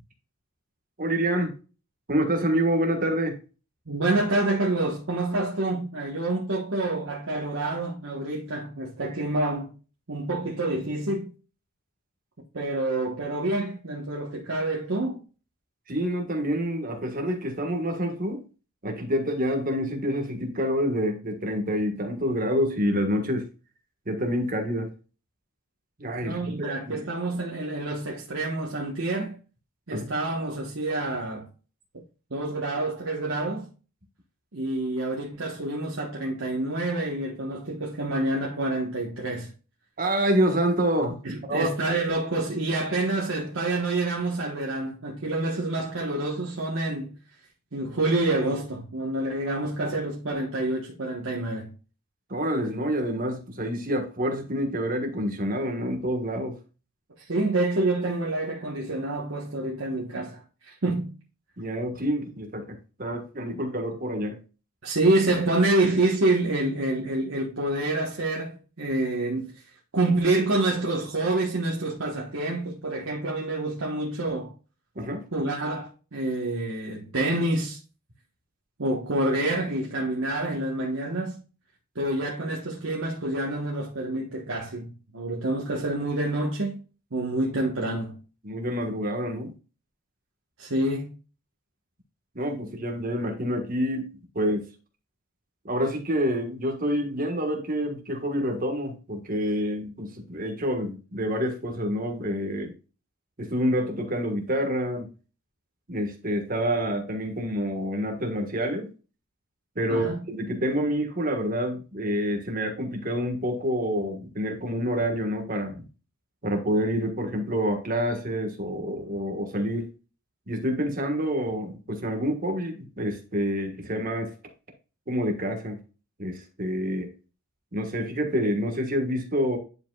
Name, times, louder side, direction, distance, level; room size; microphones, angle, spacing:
voice 1, 1.0-1.6 2.1-3.4 15.9-18.4 18.8-23.5 24.0-24.9 26.0-27.0 29.9-30.1 40.0-41.7 52.3-56.5 61.6-64.4 74.9-75.2 88.4-89.5 92.3-94.7 95.6-102.7 103.4-105.1 105.9-108.9 109.7-115.8 116.4-119.9 120.5-124.3 125.1-125.8 126.2-127.1 127.7-129.6, equal, 45° right, 1.5 m, -27 dB
voice 2, 3.9-9.8 10.1-11.3 12.5-15.2 26.2-29.4 29.9-31.5 32.3-33.7 34.5-39.5 41.2-47.2 47.7-51.7 57.2-61.1 64.8-69.6 69.9-74.5 75.3-77.8 78.8-81.4 81.9-86.8 87.1-88.2 90.6-91.2 109.9-110.2, right 2 dB, 75° right, 1.3 m, -27 dB
10.5 x 4.8 x 2.4 m
head